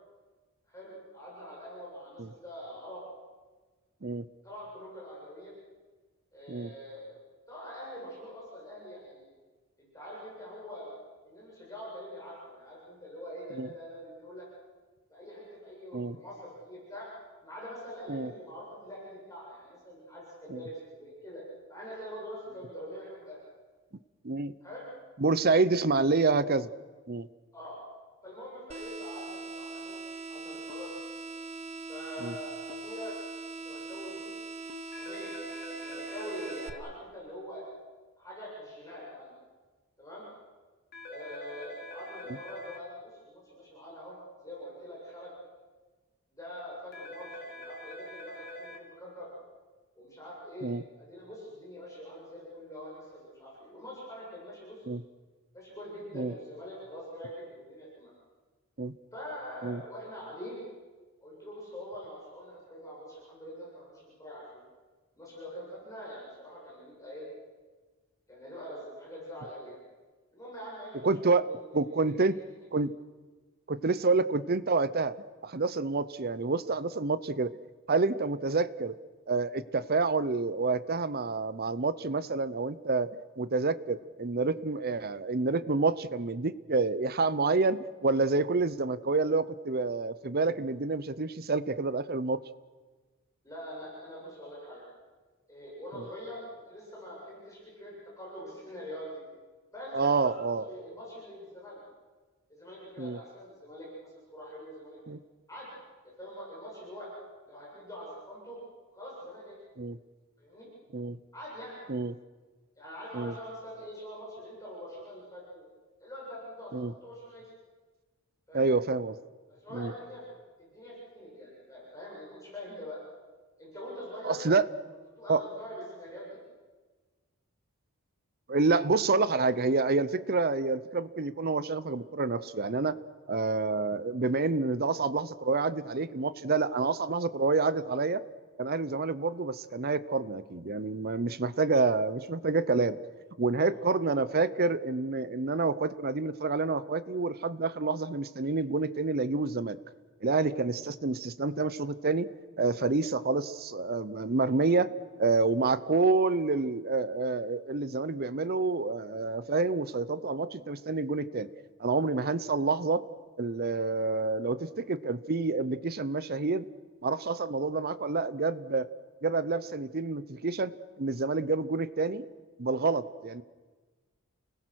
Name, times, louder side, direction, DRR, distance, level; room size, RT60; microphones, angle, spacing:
voice 1, 0.7-3.0 4.4-5.5 6.3-7.2 7.5-9.3 9.8-10.9 11.2-14.5 15.1-17.1 17.4-21.4 21.7-23.4 24.6-24.9 27.5-27.8 28.2-30.0 30.3-30.9 31.9-33.2 33.6-34.4 35.0-37.7 38.2-39.3 40.0-40.3 41.1-45.3 46.3-49.3 50.0-50.7 51.0-54.9 55.5-58.1 59.1-60.6 61.2-64.6 65.2-67.2 68.3-69.8 70.3-71.6 71.9-72.3 93.4-94.8 95.5-99.2 99.7-101.8 102.5-105.0 105.5-105.7 106.2-107.1 107.5-108.6 108.9-109.6 110.4-110.7 111.3-111.8 112.8-115.7 116.0-117.4 118.5-118.7 119.5-120.2 120.6-123.0 123.6-124.4 125.2-126.4 143.7-143.9, equal, 15° left, -5 dB, 7.7 m, -44 dB
voice 2, 25.2-26.7 27.1-27.3 32.2-32.3 50.6-50.8 54.9-55.0 56.1-56.3 58.8-58.9 59.6-59.8 71.0-71.5 71.7-72.4 72.7-72.9 73.7-75.2 75.4-77.5 77.9-79.0 79.3-92.4 99.9-100.6 103.0-103.2 105.1-105.2 109.8-110.0 110.9-111.2 111.9-112.1 113.1-113.3 116.7-116.9 118.5-119.2 119.7-119.9 124.2-124.6 125.3-125.4 128.5-133.0 133.3-138.2 138.6-143.0 143.4-149.8 150.2-152.3 152.6-161.5 161.8-163.0 163.4-166.6 167.0-168.9 169.2-172.2 172.6-173.4, right 3 dB, 45° right, 16 dB, 0.8 m, -28 dB
sound 1, 28.7-36.7, right 3 dB, 30° right, 1.1 m, -41 dB
sound 2, 34.9-36.8 40.9-42.8 46.9-48.8, left 1 dB, 45° left, 4.3 m, -44 dB
30.0 x 20.5 x 6.4 m, 1.3 s
head